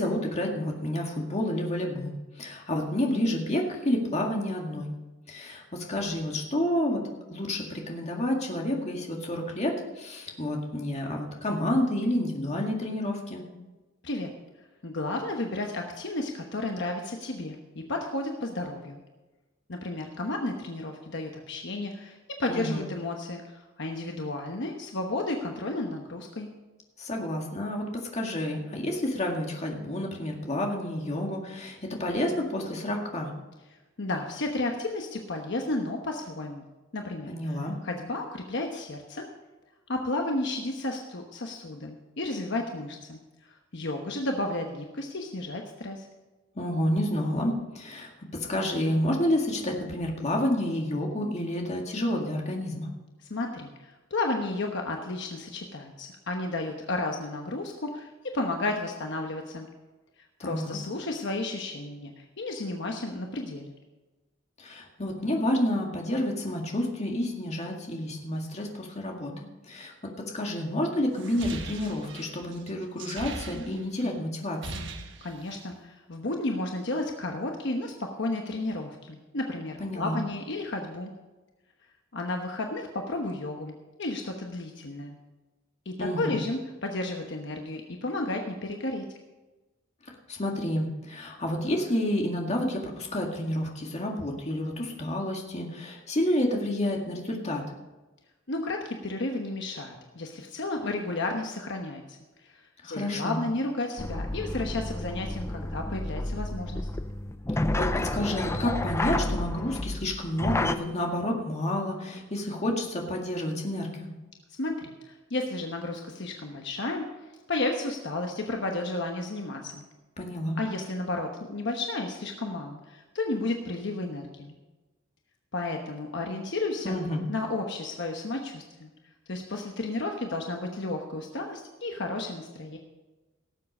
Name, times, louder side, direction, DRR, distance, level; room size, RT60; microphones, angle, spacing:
voice 1, 0.0-4.9 5.3-7.0 7.3-13.4 22.5-22.9 27.0-27.9 28.1-33.3 37.3-37.7 46.6-48.1 48.5-52.9 60.4-60.8 64.6-69.9 70.3-74.8 79.8-80.2 86.0-86.4 90.3-97.6 102.8-103.4 107.5-114.1 120.2-120.6 126.8-127.2, left 1 dB, 35° left, 1 dB, 1.9 m, -29 dB
voice 2, 14.8-19.0 19.7-26.5 34.0-36.7 36.9-37.6 37.8-39.3 39.9-43.2 43.7-46.1 53.3-59.7 60.4-63.7 75.2-81.1 82.1-83.7 84.0-85.2 85.8-89.0 98.5-106.9 114.6-119.8 120.6-124.6 125.5-127.0 127.3-128.9 129.3-132.8, left 2 dB, 60° left, 2 dB, 1.1 m, -32 dB
sound 1, 71.1-74.1 74.4-75.7, right 3 dB, 60° right, 1.2 m, -40 dB
sound 2, 104.0-110.8, left 1 dB, 15° left, 0.5 m, -30 dB
17.5 x 7.5 x 5.4 m, 1.1 s
head